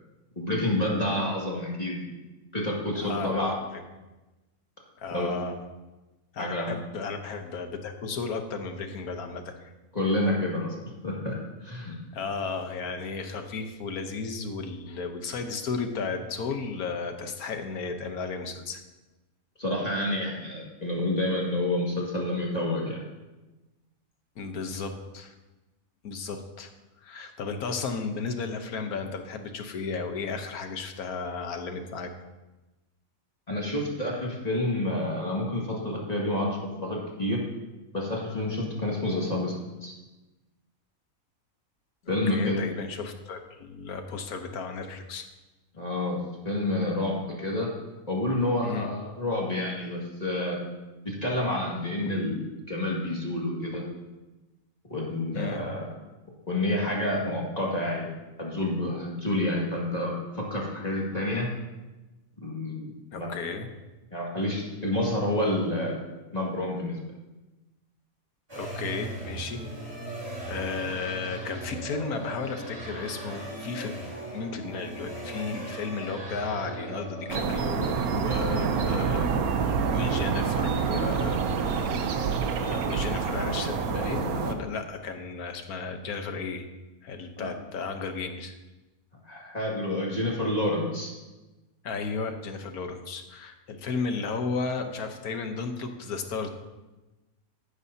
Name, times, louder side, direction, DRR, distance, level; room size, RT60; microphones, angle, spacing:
voice 1, 0.4-2.0 2.5-3.5 5.1-5.3 6.4-6.7 9.9-10.8 11.0-12.0 19.6-23.0 33.5-37.4 37.9-39.6 39.8-39.9 42.1-42.6 45.7-47.7 48.1-50.6 51.0-53.8 54.9-55.9 56.5-58.1 58.4-61.5 62.4-63.3 64.1-66.0 66.3-67.0 87.4-87.5 89.3-91.1, left 1 dB, 25° left, -3 dB, 2.2 m, -29 dB
voice 2, 3.0-3.6 5.0-5.6 6.3-9.5 12.1-18.8 24.4-25.3 26.0-26.7 27.0-32.1 42.0-45.2 48.6-48.9 55.3-55.6 63.1-63.7 68.6-69.6 70.4-73.9 74.3-79.3 79.7-82.2 82.6-86.7 87.0-88.5 91.8-96.5, left 4 dB, 90° left, 6 dB, 1.5 m, -34 dB
sound 1, 68.5-77.4, right 2 dB, 20° right, 4.9 m, -38 dB
sound 2, 77.3-84.6, right 5 dB, 85° right, 1.3 m, -27 dB
14.5 x 11.5 x 2.8 m, 1.1 s
omnidirectional pair, 1.5 m